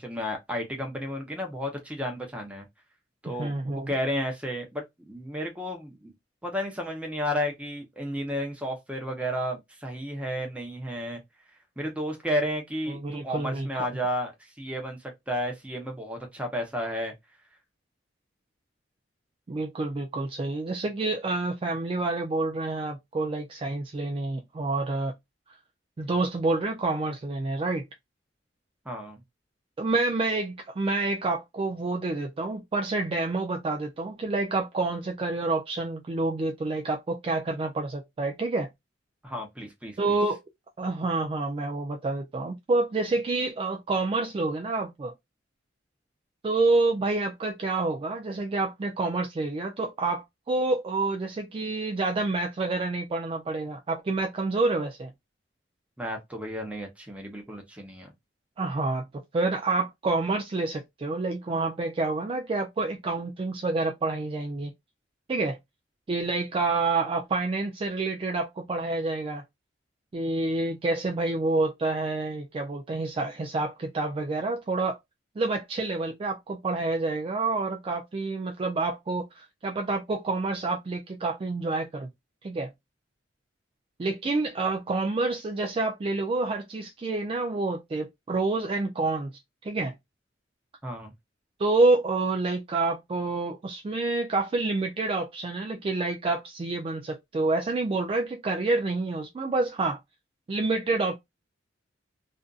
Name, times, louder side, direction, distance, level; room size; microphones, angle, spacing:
voice 1, 0.0-2.7 3.2-6.1 6.4-11.2 11.8-17.1 28.9-29.2 39.2-40.2 56.0-58.1 90.8-91.1, equal, 5° right, 0.7 m, -32 dB
voice 2, 3.3-3.9 12.9-13.7 19.5-25.1 26.0-27.9 29.8-38.7 40.0-40.4 40.8-45.1 46.4-55.1 58.6-59.0 59.3-64.7 65.3-65.6 66.1-69.4 70.1-75.0 75.4-82.1 82.4-82.7 84.0-89.3 89.6-89.9 91.6-100.0 100.5-101.2, right 3 dB, 30° right, 0.3 m, -28 dB
2.5 x 2.4 x 2.3 m
head